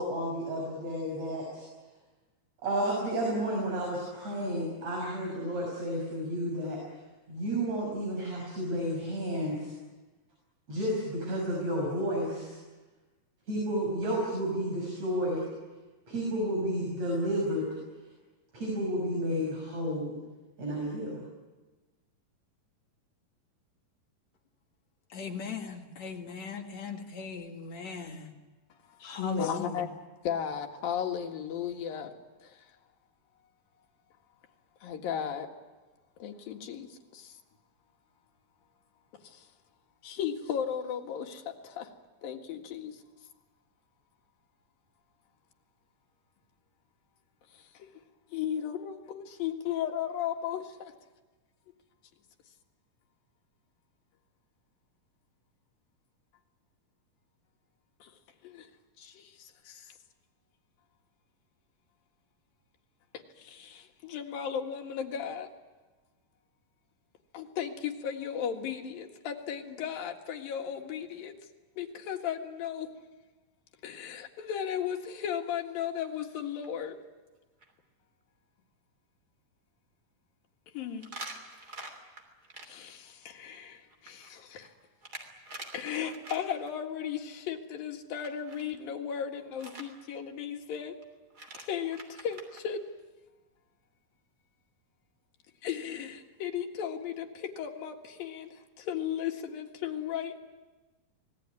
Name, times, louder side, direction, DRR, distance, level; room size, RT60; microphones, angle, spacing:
voice 1, 0.0-1.6 2.6-6.8 7.3-9.7 10.7-12.6 13.5-15.4 16.1-17.7 18.5-20.1 20.6-21.2, equal, 50° right, -2 dB, 7.4 m, -31 dB
voice 2, 25.1-28.3 29.0-29.9, left 5 dB, 55° left, 2 dB, 3.2 m, -39 dB
voice 3, 28.8-29.9 30.2-32.1 32.4-32.7 34.8-35.5 36.2-37.4 39.1-39.5 40.0-41.9 42.2-43.0 47.5-47.9 48.3-50.9 58.0-58.1 58.4-58.7 59.0-60.0 63.4-65.5 67.3-71.3 71.8-72.9 73.8-77.0 80.7-81.1 82.7-84.8 85.2-85.3 85.7-91.0 91.5-92.8 95.6-100.3, left 8 dB, 85° left, 3 dB, 3.6 m, -36 dB
sound 1, 76.1-76.3 76.6-76.7 77.3-77.4 77.6-77.7 81.0-82.7 83.9-86.7 88.2-88.7 89.6-89.9 91.0-91.1 91.3-92.6, right 2 dB, 30° right, 3.4 m, -45 dB
26.5 x 19.5 x 9.6 m, 1.2 s
omnidirectional pair, 4.0 m